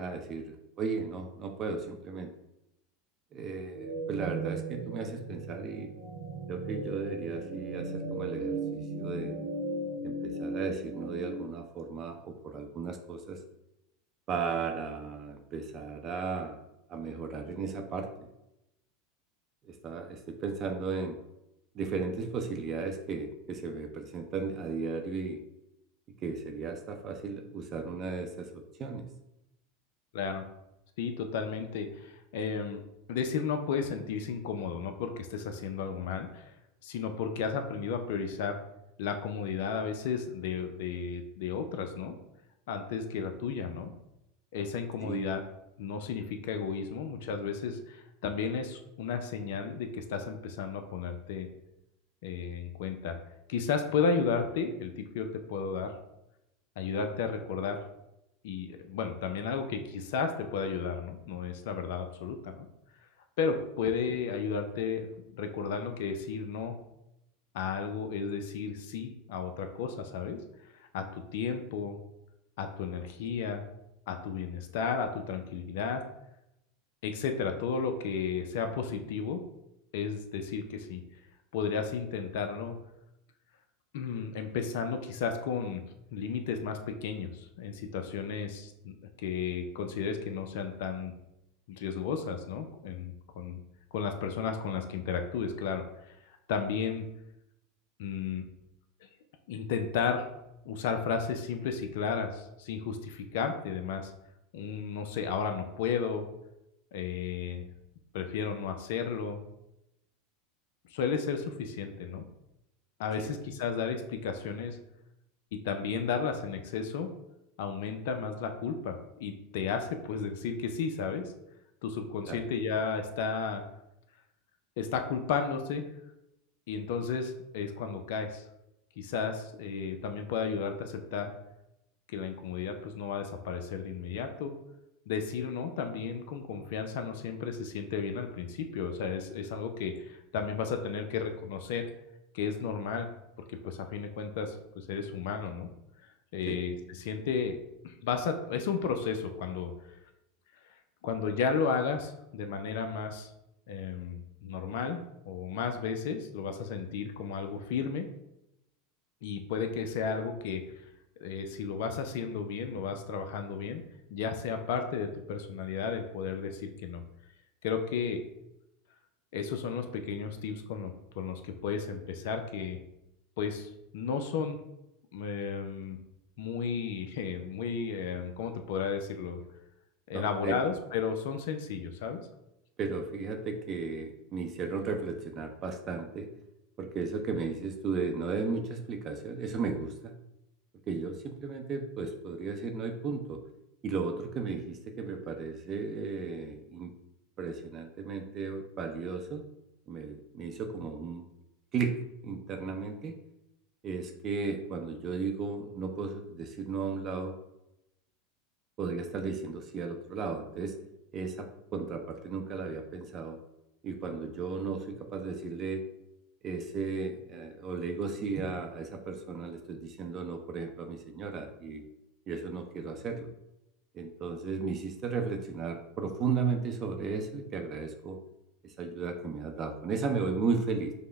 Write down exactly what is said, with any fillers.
a decir, oye, no, no puedo simplemente. Eh, pues la verdad es que tú me haces pensar y creo que yo debería así hacer como el ejercicio de empezar a decir no de alguna forma o por algunas cosas para empezar a, a mejorar en esa parte. Está- estoy pensando en diferentes posibilidades que, que se me presentan a diario y, y que sería hasta fácil usar una de esas opciones. Claro, sí, totalmente. Em, decir no puede sentirse incómodo, no porque estés haciendo algo mal, sino porque has aprendido a priorizar la comodidad a veces de, de, de otras, ¿no? Antes que la tuya, ¿no? Esa Sí, incomodidad no significa egoísmo, muchas veces también es una señal de que estás empezando a ponerte eh, en cuenta. Quizás pueda ayudarte, el tip que yo te puedo dar, ayudarte a recordar y, eh, bueno, también algo que quizás te pueda ayudar, ¿no? No es la verdad absoluta, ¿no? Pero puede ayudarte recordando que decir no a algo es decir sí a otra cosa, ¿sabes? A tu tiempo, a tu energía, a tu bienestar, a tu tranquilidad, etcétera. Todo lo que sea positivo es decir que sí. Podrías intentarlo Mm, empezando quizás con límites más pequeños, en situaciones que consideres que no sean tan riesgosas, ¿no? En- con, con las personas con las que interactúes, claro. También mm, intentar usar frases simples y claras, sin justificarte, además. Un, no sé, ahora no puedo, eh, prefiero no hacerlo, suele ser suficiente, ¿no? A veces sí, quizás dar explicaciones y también darlas en exceso aumenta más la culpa y te hace, pues, decir que sí, ¿sabes? Tu claro. subconsciente ya está está culpándose y entonces es cuando caes. Quizás, eh, también pueda ayudarte a aceptar que la incomodidad, pues, no va a desaparecer de inmediato. Decir no también con confianza no siempre se siente bien al principio, o sea, es es algo que también vas a tener que reconocer que es normal, porque, pues, a fin de cuentas, pues, eres humano, ¿no? Eh, Sí, se siente vas a es un proceso cuando cuando ya lo hagas de manera más, em, normal o más veces, lo vas a sentir como algo firme y puede que sea algo que, eh, si lo vas haciendo bien, lo vas trabajando bien, ya sea parte de tu personalidad el poder decir que no. Creo que esos son los pequeños tips con lo con los que puedes empezar, que, pues, no son, em, muy, eh, muy, eh, ¿cómo te podría decirlo? Elaborados, complejos. pero son sencillos, ¿sabes? Pero fíjate que me hicieron reflexionar bastante, porque eso que me dices tú de no dar mucha explicación, eso me gusta, porque yo simplemente pues podría decir no hay punto. Y lo otro que me dijiste que me parece eh, impresionantemente valioso, me, me hizo como un clic internamente, es que cuando yo digo no puedo decir no a un lado, podría estar diciendo sí al otro lado. Entonces, esa contraparte nunca la había pensado. Y cuando yo no soy capaz de decirle ese, eh, o le digo sí a, a esa persona, le estoy diciendo no, por ejemplo, a mi señora, y, y eso no quiero hacerlo. Entonces, me hiciste reflexionar profundamente sobre eso y te agradezco esa ayuda que me has dado. Con esa me voy muy feliz.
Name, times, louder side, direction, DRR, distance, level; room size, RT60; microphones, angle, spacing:
voice 1, 0.0-2.3 3.3-5.9 6.5-9.4 10.0-13.4 14.3-16.6 16.9-18.3 19.6-21.2 21.7-25.4 26.2-29.1 45.0-45.2 113.2-113.3 122.3-122.4 146.5-146.6 180.1-180.5 182.8-186.3 186.8-190.1 190.9-193.4 193.8-196.9 197.4-199.5 199.9-201.3 201.7-203.2 203.8-207.4 208.8-210.8 211.1-213.4 213.8-215.8 216.4-221.8 222.3-223.3 223.9-228.2 228.6-230.9, right 4 dB, 40° right, 4 dB, 0.5 m, -35 dB
sound 1, 3.7-11.4, right 2 dB, 90° right, 0.7 m, -36 dB
voice 2, 30.1-30.4 31.0-32.8 33.1-36.5 36.8-38.6 39.0-42.1 42.7-43.9 44.5-45.4 45.8-51.5 52.2-53.2 53.5-55.9 56.8-57.8 58.4-62.7 63.4-66.8 67.5-70.4 70.7-72.0 72.6-73.6 74.1-76.0 77.0-79.4 79.9-81.0 81.5-82.8 83.9-85.8 86.1-91.2 91.7-93.6 93.9-97.1 98.0-98.5 99.5-100.3 100.7-104.1 104.5-106.3 106.9-107.7 108.1-109.4 110.9-112.3 113.0-114.8 115.5-117.1 117.6-121.3 121.8-123.6 124.8-125.8 126.7-128.4 129.0-131.3 132.1-134.5 135.1-141.9 142.3-143.1 143.5-145.7 146.3-147.6 147.8-149.9 151.0-153.3 153.7-158.1 159.2-160.6 161.2-163.8 164.1-167.0 167.6-168.2 169.3-172.8 173.4-174.6 175.1-176.0 176.4-179.4 180.1-182.2, left 6 dB, 70° left, 7 dB, 0.4 m, -33 dB
5.1 x 2.1 x 3.3 m, 0.86 s
hypercardioid pair, 95°, 0 cm